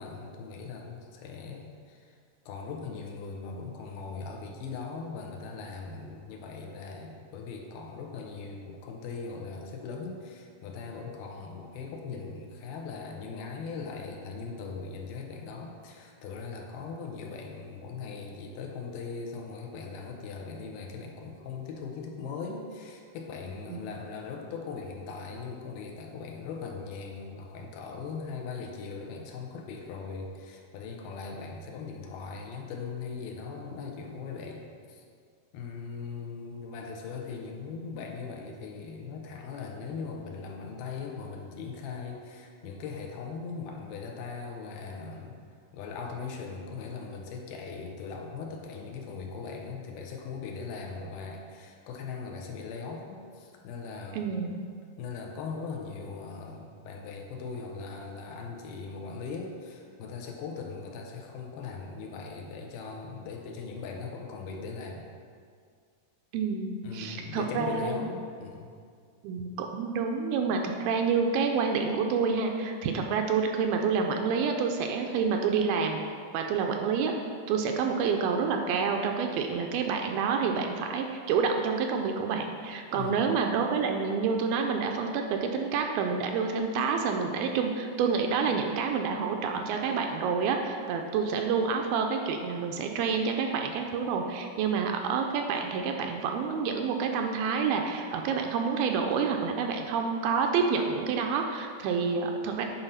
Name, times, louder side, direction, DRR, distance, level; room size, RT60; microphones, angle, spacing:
voice 1, 0.0-2.2 2.5-35.0 35.5-45.4 45.7-54.3 55.0-65.1 66.8-68.7 82.9-83.2, left 5 dB, 80° left, 1 dB, 2.4 m, -39 dB
voice 2, 54.1-54.6 66.3-68.0 69.2-76.1 76.3-77.1 77.5-102.7, right 5 dB, 80° right, 3 dB, 2.3 m, -28 dB
8.9 x 4.0 x 5.5 m, 2.2 s
omnidirectional pair, 4.4 m